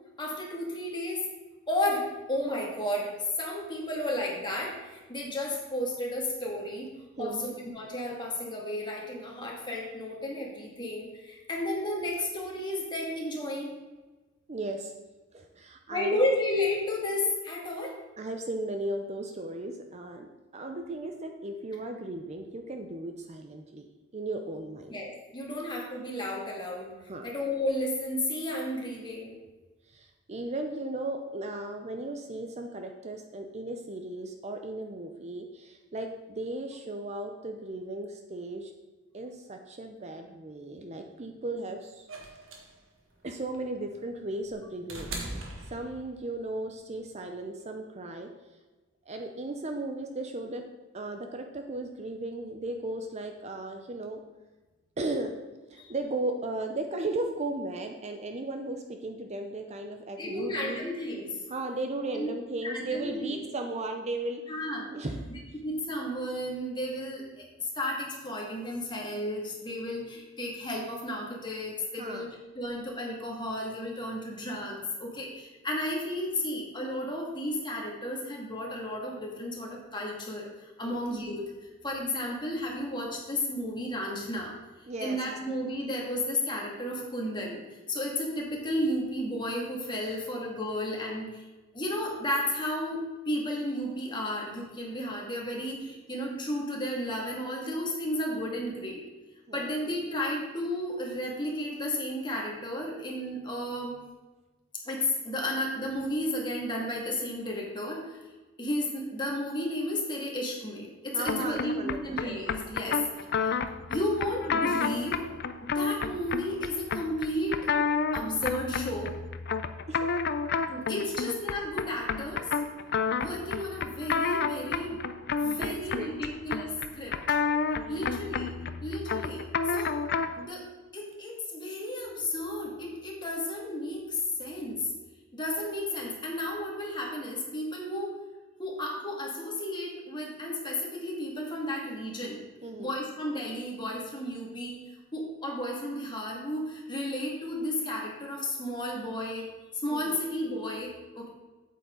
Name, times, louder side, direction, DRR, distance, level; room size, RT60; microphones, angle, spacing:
voice 1, 0.2-1.2 1.7-3.1 3.4-6.9 7.2-13.8 15.9-18.0 24.9-26.9 27.2-29.4 55.8-55.9 60.2-61.3 62.1-62.3 62.6-63.3 64.5-64.9 65.3-72.3 72.6-81.4 81.8-84.5 85.0-91.5 91.7-99.0 99.5-103.9 104.9-108.2 108.6-113.0 113.4-113.6 113.9-115.2 115.6-117.7 118.1-119.1 120.7-122.5 123.2-125.0 125.4-127.2 127.9-128.5 128.8-129.4 129.7-130.0 130.4-130.6 130.9-134.9 135.3-138.1 138.6-142.4 142.8-144.8 145.1-149.5 149.8-151.3, left 1 dB, 25° left, -2 dB, 2.0 m, -33 dB
voice 2, 7.2-7.5 14.5-14.9 15.3-16.2 18.2-23.9 24.1-24.9 27.1-27.3 29.9-38.7 39.1-42.1 43.2-45.1 45.7-48.3 49.1-50.6 50.9-54.2 55.0-55.3 55.7-60.8 61.5-64.4 64.9-65.2 72.0-72.3 80.8-81.0 84.9-85.2 90.0-90.2 99.5-99.7 111.1-112.2 112.9-113.0 119.9-120.1 125.4-126.1 127.9-128.1 142.6-142.9 149.9-150.2, right 2 dB, 35° right, 5 dB, 0.6 m, -36 dB
sound 1, 42.1-46.4 47.6-47.7, right 2 dB, 80° right, 1.8 m, -41 dB
sound 2, 111.3-130.5, left 5 dB, 55° left, 0.5 m, -30 dB
8.3 x 8.3 x 3.8 m, 1.2 s
head